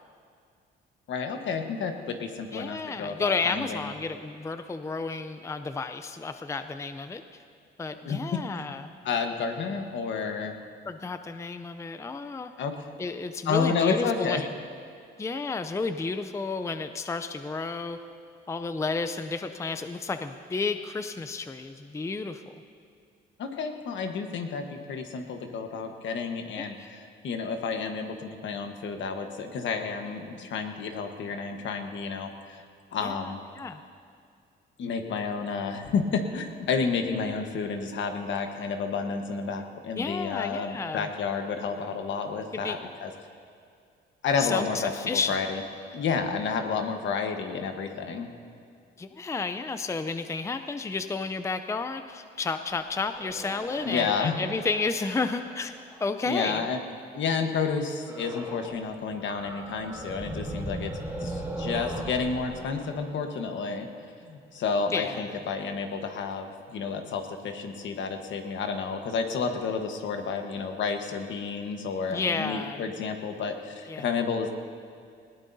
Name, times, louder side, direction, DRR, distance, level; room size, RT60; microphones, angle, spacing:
voice 1, 1.1-3.9 8.0-8.7 9.0-10.6 12.6-12.8 13.5-14.4 23.4-32.6 32.9-33.4 34.8-43.1 44.2-45.6 45.9-48.3 53.8-54.4 56.3-56.8 57.1-60.9 61.2-63.9 64.2-74.5, left 5 dB, 70° left, 5 dB, 1.3 m, -30 dB
voice 2, 2.5-7.2 7.8-8.9 10.9-12.5 13.0-14.5 15.2-18.0 18.5-22.4 26.6-26.9 33.0-33.8 40.0-41.1 42.5-42.8 44.4-45.4 49.0-55.7 56.0-56.7 64.9-65.3 72.1-72.9 73.9-74.1, left 4 dB, 15° left, 9 dB, 0.5 m, -32 dB
sound 1, 53.0-57.0 58.1-58.8 59.1-64.0, right 1 dB, 15° right, 2.3 m, -39 dB
20.0 x 16.5 x 2.7 m, 2.3 s
cardioid pair, 90°, 20 cm